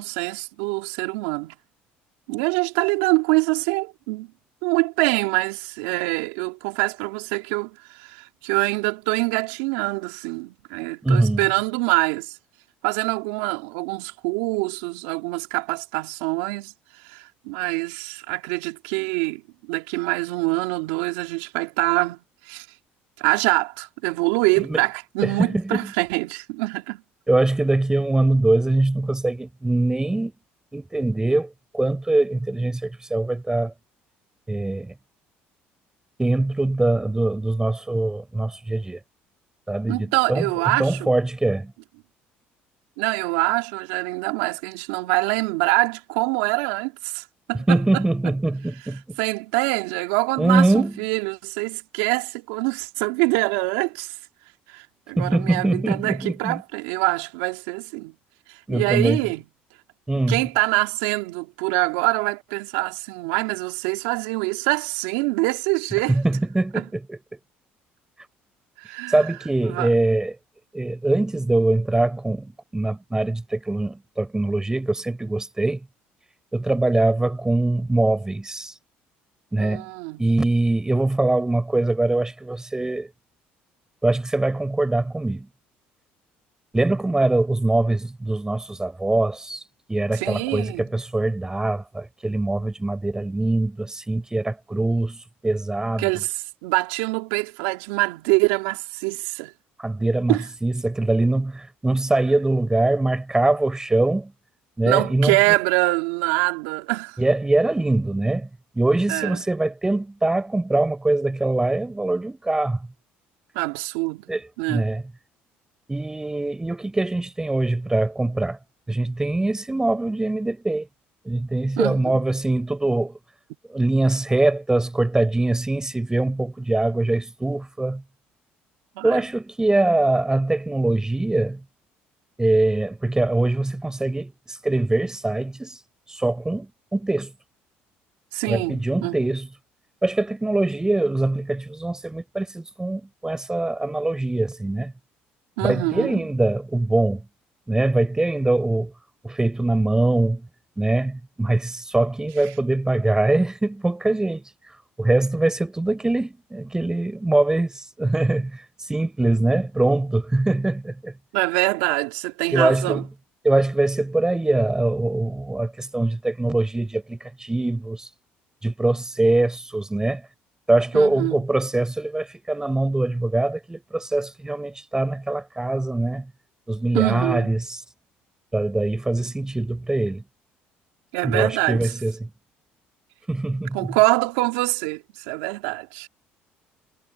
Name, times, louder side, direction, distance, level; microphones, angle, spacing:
voice 1, 0.0-1.5 2.3-4.3 4.6-12.4 12.8-16.7 17.1-22.7 23.2-27.0 39.9-41.1 43.0-48.0 49.2-54.1 54.7-58.1 58.5-59.4 60.3-66.2 66.7-66.9 68.8-69.3 69.6-69.9 79.6-80.2 90.1-90.9 96.0-99.5 100.3-100.5 104.9-107.2 109.1-109.4 113.6-114.2 114.6-114.9 121.8-122.2 129.0-129.2 138.3-139.2 145.6-146.2 161.3-163.1 170.9-171.4 176.9-177.5 181.1-181.9 183.7-186.1, right 25 dB, 85° right, 3.7 m, -24 dB
voice 2, 11.0-11.5 24.6-24.8 25.2-25.8 27.3-30.3 30.7-33.7 34.5-34.9 36.2-39.0 39.7-40.4 40.8-41.7 47.7-49.2 50.4-50.9 55.2-56.6 58.7-59.2 60.1-60.3 66.1-67.2 69.1-70.4 70.7-75.8 76.5-78.7 79.5-79.8 80.2-83.1 84.0-85.5 86.7-89.6 89.9-95.2 95.4-96.1 99.8-104.3 104.8-105.4 107.2-108.5 108.8-112.8 114.3-114.4 114.7-115.0 115.9-118.6 118.9-120.9 121.2-123.1 123.7-128.0 129.0-131.6 132.4-135.8 136.1-137.3 138.5-139.5 140.0-144.9 145.6-147.2 147.7-148.9 149.2-150.4 150.8-154.4 155.0-158.6 158.9-161.1 162.5-163.0 163.4-168.1 168.6-170.2 170.7-176.3 176.7-177.6 178.5-180.2 181.2-182.1 183.3-183.9, right 2 dB, 15° right, 6.1 m, -22 dB
supercardioid pair, 80°, 5 cm